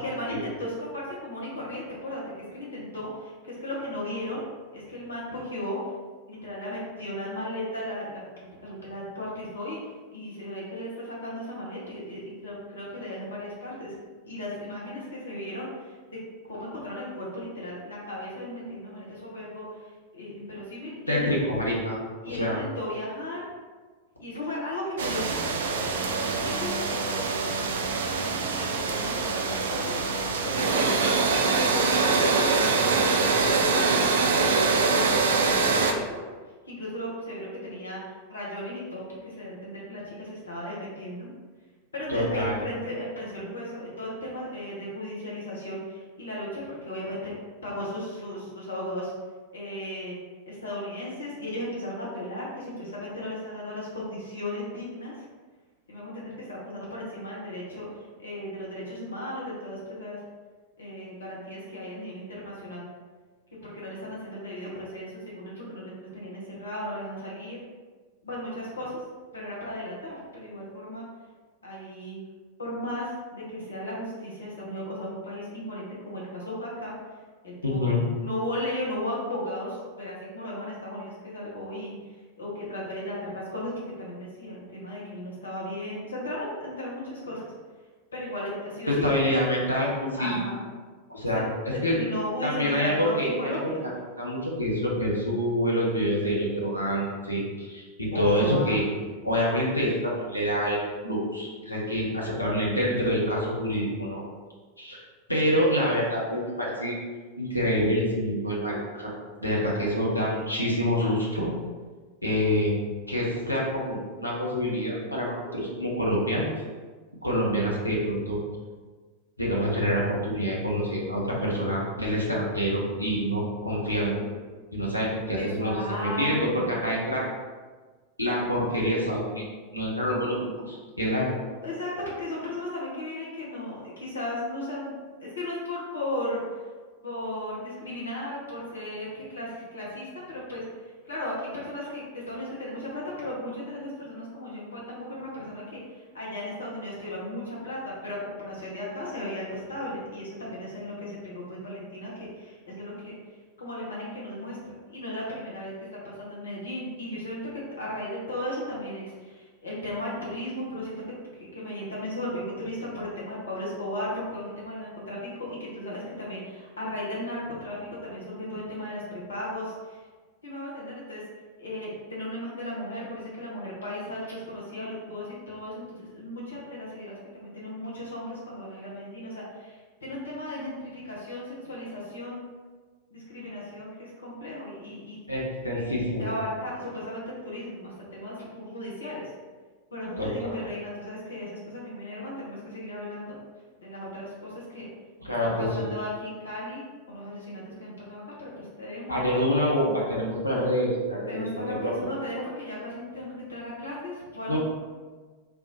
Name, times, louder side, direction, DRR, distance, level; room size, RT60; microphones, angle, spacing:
voice 1, 0.0-2.2 2.5-4.4 4.7-5.8 6.3-8.2 8.6-14.0 14.2-16.2 16.5-21.3 22.2-23.5 24.2-36.2 36.7-41.3 41.9-49.1 49.5-50.1 50.5-55.3 55.9-60.2 60.8-62.9 63.6-67.6 68.2-69.0 69.3-71.0 71.6-72.2 72.6-76.9 77.4-77.8 78.2-82.0 82.4-87.5 88.1-89.0 90.2-90.6 91.3-91.4 91.7-93.9 98.1-98.8 125.3-126.6 131.6-136.6 137.0-153.1 153.6-161.2 161.5-170.0 170.4-171.2 171.6-182.5 183.1-185.2 185.7-185.8 186.2-189.3 189.9-193.4 193.8-194.9 195.4-199.3 200.5-200.7 201.3-204.6, left 1 dB, 70° left, -5 dB, 1.1 m, -36 dB
voice 2, 21.1-22.0 22.3-22.6 42.1-42.5 77.6-77.9 88.9-90.4 91.1-91.4 91.8-91.9 92.4-93.6 94.2-98.8 99.2-104.2 104.8-105.0 105.3-106.9 107.4-109.1 109.4-111.5 112.2-112.8 113.1-116.5 117.2-118.4 119.4-124.2 124.7-127.2 128.2-129.4 129.7-131.4 185.3-186.3 190.2-190.3 195.2-195.7 199.1-201.9 204.5-204.6, equal, 90° left, -4 dB, 0.8 m, -26 dB
sound 1, 25.0-35.9, right 4 dB, 65° right, 0.3 m, -24 dB
3.4 x 2.6 x 3.0 m, 1.4 s
figure-of-eight pair, 90°, 0 cm